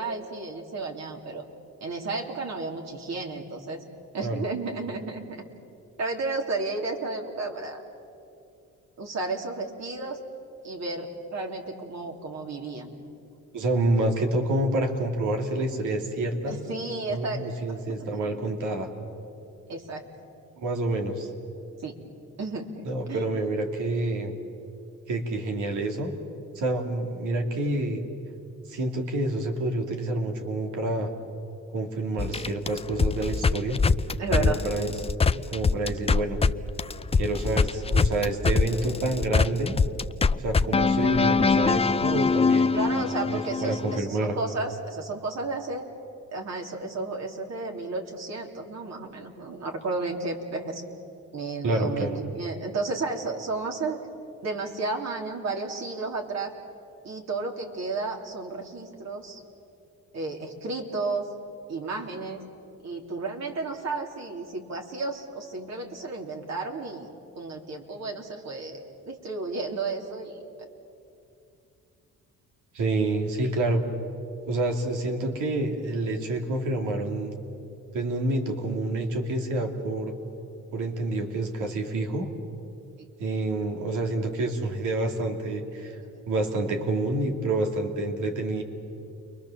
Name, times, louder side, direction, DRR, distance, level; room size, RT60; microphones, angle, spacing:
voice 1, 0.0-1.4 1.8-3.8 4.1-5.4 6.0-7.8 9.0-10.2 10.6-12.9 16.5-17.4 17.7-18.4 19.7-20.1 21.8-21.9 22.4-23.3 34.2-34.6 42.7-45.8 46.3-50.8 51.3-52.1 52.3-54.0 54.4-56.5 57.0-59.4 60.1-61.3 61.7-62.5 62.8-67.1 67.4-70.4 83.0-83.1 86.1-86.2, right 3 dB, 60° right, 1 dB, 3.5 m, -33 dB
voice 2, 13.5-16.6 17.1-18.9 20.6-21.3 22.8-24.4 25.1-26.1 26.5-28.0 28.7-31.1 31.7-33.8 34.4-34.9 35.3-36.4 37.2-39.8 40.4-42.7 43.3-44.3 51.6-52.2 72.7-73.8 74.5-77.3 77.9-80.1 80.7-82.3 83.2-85.9 86.3-88.6, right 2 dB, 80° right, 3 dB, 3.0 m, -28 dB
sound 1, 32.2-36.5 36.8-44.0, left 4 dB, 20° left, 0.6 m, -23 dB
30.0 x 22.5 x 7.3 m, 2.6 s
cardioid pair, 90°, 30 cm